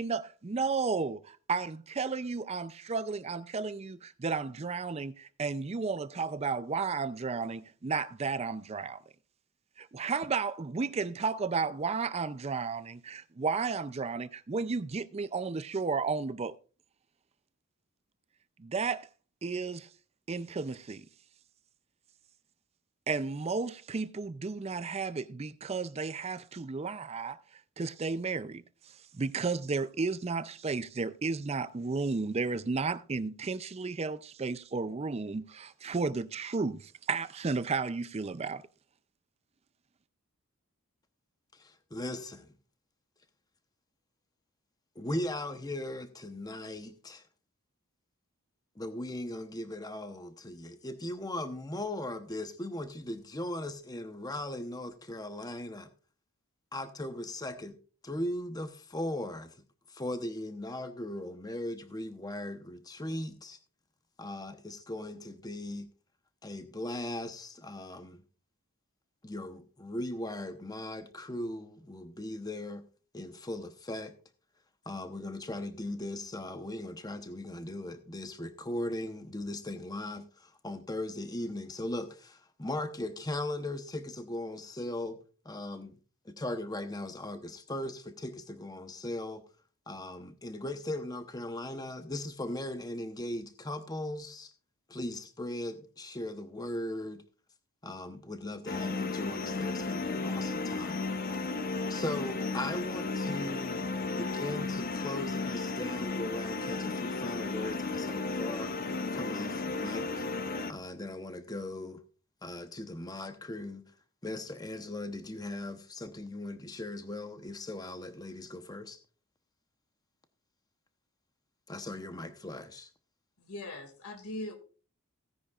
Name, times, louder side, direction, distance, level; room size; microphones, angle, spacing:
voice 1, 0.0-9.0 9.8-16.5 18.6-19.1 19.4-19.9 20.3-21.1 23.1-27.4 27.8-38.6, right 4 dB, 30° right, 0.4 m, -33 dB
voice 2, 41.5-42.5 45.0-47.2 48.8-55.9 56.7-57.8 58.0-59.6 59.9-63.6 64.2-65.9 66.4-68.2 69.2-72.8 73.1-74.1 74.9-85.2 85.4-86.0 86.2-89.4 89.9-94.5 94.9-97.2 97.8-101.0 101.9-103.8 104.1-108.7 109.1-110.3 110.7-112.0 112.4-113.9 114.2-119.0 121.7-122.9, left 1 dB, 15° left, 0.8 m, -38 dB
sound 1, 98.7-110.7, left 3 dB, 40° left, 0.7 m, -34 dB
voice 3, 123.4-124.6, left 1 dB, 80° left, 2.2 m, -40 dB
16.5 x 10.0 x 2.4 m
head